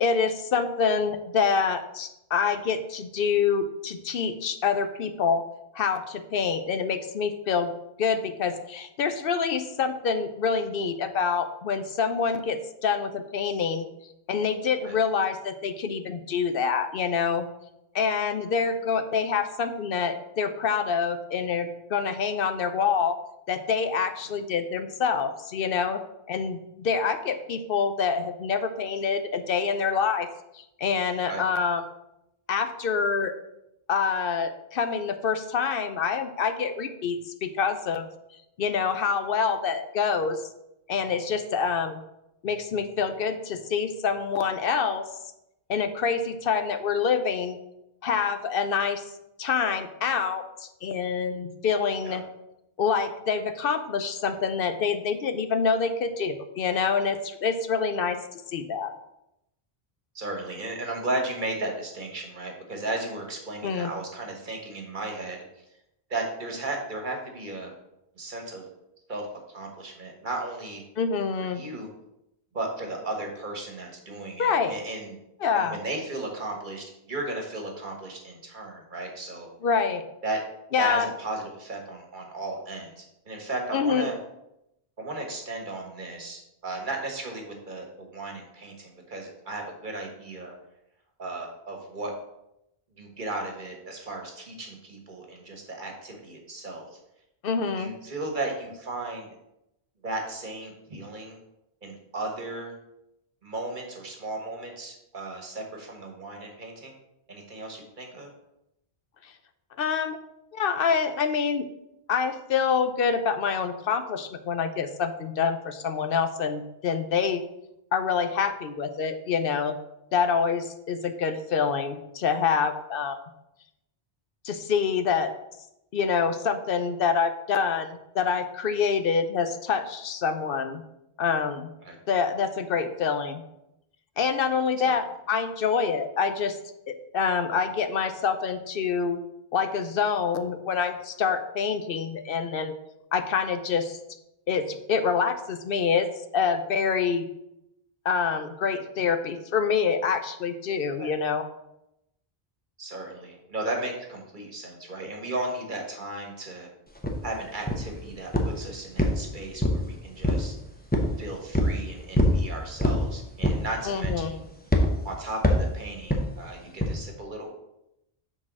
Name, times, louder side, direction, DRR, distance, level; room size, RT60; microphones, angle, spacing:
voice 1, 0.0-5.4 5.7-7.7 8.0-13.9 14.3-17.5 17.9-23.2 23.5-26.0 26.3-30.3 30.5-31.8 32.5-33.3 33.9-38.1 38.6-40.4 40.9-42.0 42.4-45.0 45.7-47.6 48.0-49.0 49.4-52.2 52.8-58.2 58.5-58.9 63.6-63.9 71.0-71.6 74.4-74.7 75.4-75.8 79.6-80.0 80.7-81.1 83.7-84.1 97.4-97.9 109.8-110.2 110.5-111.7 112.1-117.4 117.9-119.7 120.1-123.2 124.4-125.3 125.9-130.8 131.2-131.7 132.1-133.4 134.2-136.6 136.9-139.2 139.5-142.7 143.1-144.0 144.5-146.1 146.3-147.3 148.0-151.5 163.9-164.4, left 6 dB, 65° left, 9 dB, 0.8 m, -26 dB
voice 2, 60.1-65.4 66.1-67.7 68.2-68.7 69.1-69.3 69.5-70.8 71.4-71.9 72.5-75.2 75.5-79.5 80.2-80.4 80.8-84.2 85.0-90.5 91.2-92.1 93.0-96.9 97.8-99.3 100.0-101.4 101.8-102.7 103.4-106.9 107.3-108.3 131.8-132.0 134.8-135.0 151.0-151.1 152.8-156.7 157.2-160.5 161.2-164.5 165.0-167.5, right 2 dB, 50° right, 1 dB, 1.4 m, -35 dB
sound 1, 157.0-157.2 157.7-158.0 158.3-158.6 159.0-159.9 160.2-160.5 160.9-161.1 161.5-161.8 162.1-162.4 162.8-163.0 163.4-163.7 164.0-164.3 164.7-164.9 165.4-165.7 166.1-166.3 166.8-167.0, left 1 dB, 10° left, 0.7 m, -23 dB
6.3 x 4.0 x 6.0 m, 0.84 s
omnidirectional pair, 1.0 m